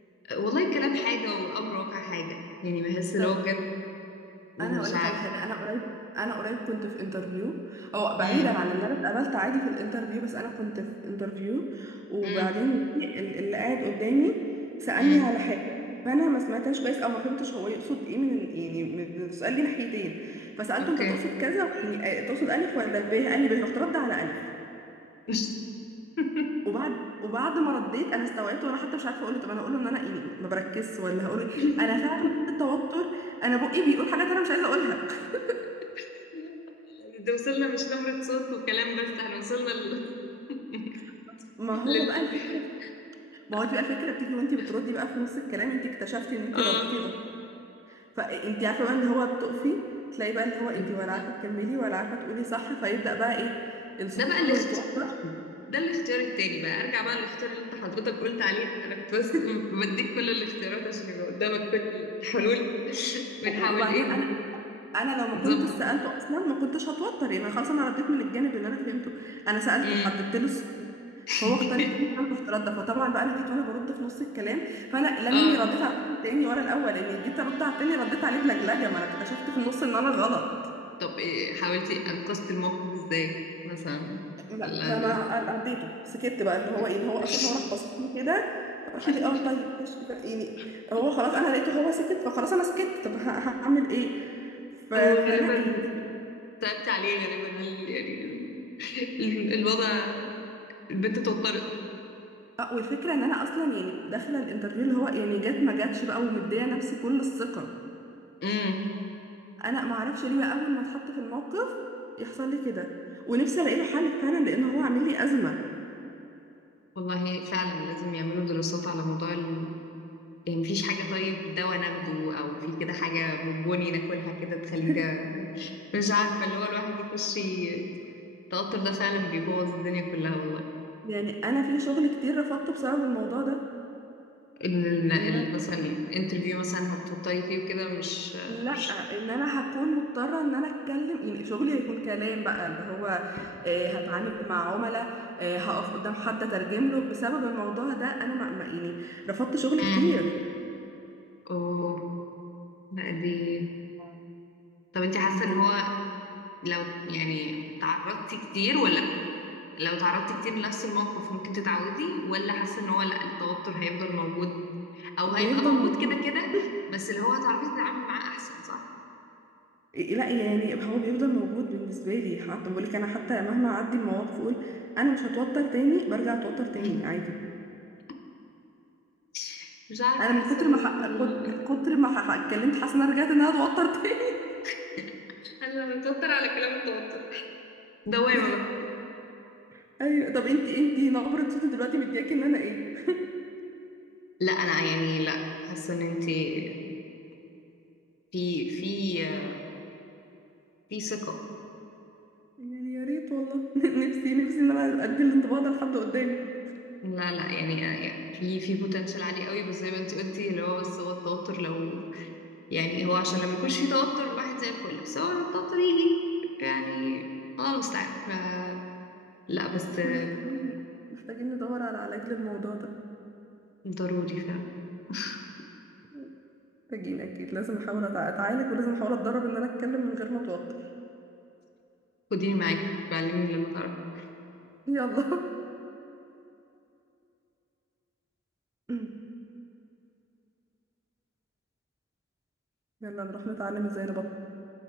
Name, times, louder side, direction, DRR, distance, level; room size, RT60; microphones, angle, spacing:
voice 1, 0.3-3.6 4.6-5.2 8.2-8.5 12.2-12.5 15.0-15.2 21.0-21.2 25.3-25.5 26.2-26.5 31.5-31.8 32.2-32.3 36.0-36.1 36.3-36.5 37.0-40.0 40.5-40.8 41.9-42.9 44.6-44.7 46.5-46.9 50.8-50.9 54.2-54.6 55.2-55.3 55.7-64.2 65.3-65.6 69.8-70.1 71.3-71.9 75.3-75.6 81.0-83.3 83.6-84.2 84.6-85.2 87.2-87.5 89.0-89.4 90.6-90.7 91.3-91.4 94.9-95.8 96.6-98.5 98.8-100.3 100.9-101.6 108.4-108.8 117.0-119.7 120.5-127.8 128.5-130.6 134.6-138.9 143.3-143.5 143.9-144.1 149.8-150.1 151.5-152.0 152.9-153.7 154.9-155.9 156.6-159.0 159.8-164.7 164.9-166.5 166.9-168.8 176.7-177.0 179.3-181.5 184.6-184.7 185.4-187.5 188.1-188.6 194.4-195.4 195.6-196.8 198.3-199.6 200.9-201.3 207.0-208.1 208.4-212.3 212.7-216.1 216.6-217.2 217.6-218.8 219.5-220.3 223.8-224.7 225.1-225.4 232.3-233.9 234.2-234.3, left 3 dB, 50° left, 5 dB, 0.5 m, -29 dB
voice 2, 4.6-5.9 6.1-14.4 14.8-15.7 16.0-24.4 26.7-32.2 32.6-35.7 41.6-42.7 43.5-47.1 48.2-49.9 50.1-55.1 59.3-59.4 63.5-64.3 64.5-64.6 64.9-70.6 71.2-80.6 84.5-88.6 88.9-94.6 94.9-95.7 102.6-107.7 109.6-111.8 112.2-115.6 124.9-125.0 131.0-133.6 135.2-135.5 138.5-150.3 154.0-154.1 155.5-155.6 165.2-166.2 166.5-166.7 169.9-177.3 180.2-184.4 188.3-188.5 189.7-193.3 202.6-206.5 220.0-220.8 221.1-222.9 226.1-226.3 226.9-230.7 234.9-235.5 238.9-239.2 243.0-244.3, right 1 dB, 15° right, 5 dB, 0.4 m, -28 dB
Trumpet, 75.7-80.6, right 1 dB, 60° right, 1.1 m, -43 dB
12.0 x 4.2 x 4.4 m, 2.8 s
head